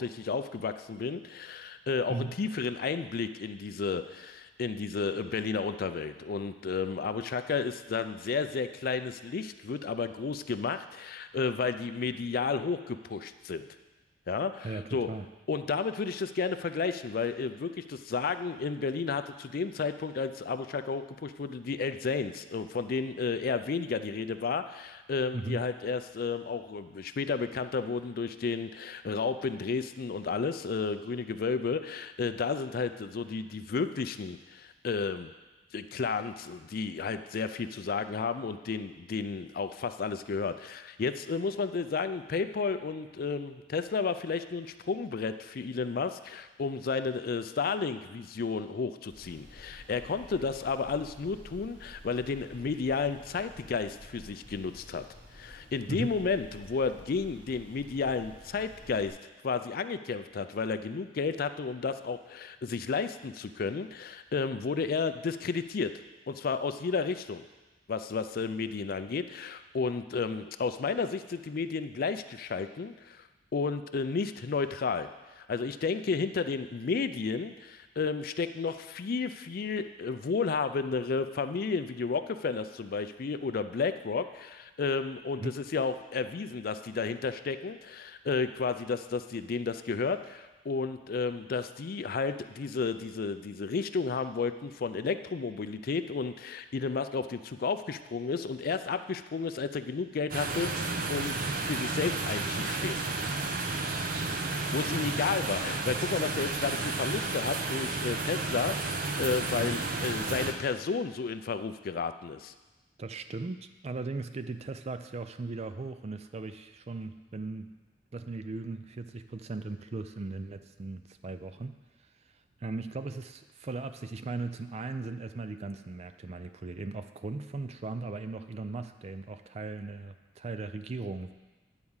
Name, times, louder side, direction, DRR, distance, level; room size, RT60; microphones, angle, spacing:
voice 1, 0.0-13.7 14.3-15.1 15.5-35.3 35.7-55.0 55.3-59.2 59.4-65.9 66.3-67.4 67.9-73.2 73.5-75.1 75.4-101.3 101.6-103.0 104.7-112.5, left 5 dB, 55° left, 11 dB, 0.4 m, -32 dB
voice 2, 14.6-15.3 25.3-25.7 55.9-56.2 85.4-85.5 109.5-109.8 113.0-117.7 118.1-121.8 122.3-131.3, right 3 dB, 40° right, 10 dB, 0.4 m, -38 dB
sound 1, 49.1-59.1, left 1 dB, 85° right, 3.8 m, -52 dB
sound 2, 100.3-110.5, right 3 dB, 55° right, 0.8 m, -32 dB
9.6 x 4.9 x 7.1 m, 1.2 s
head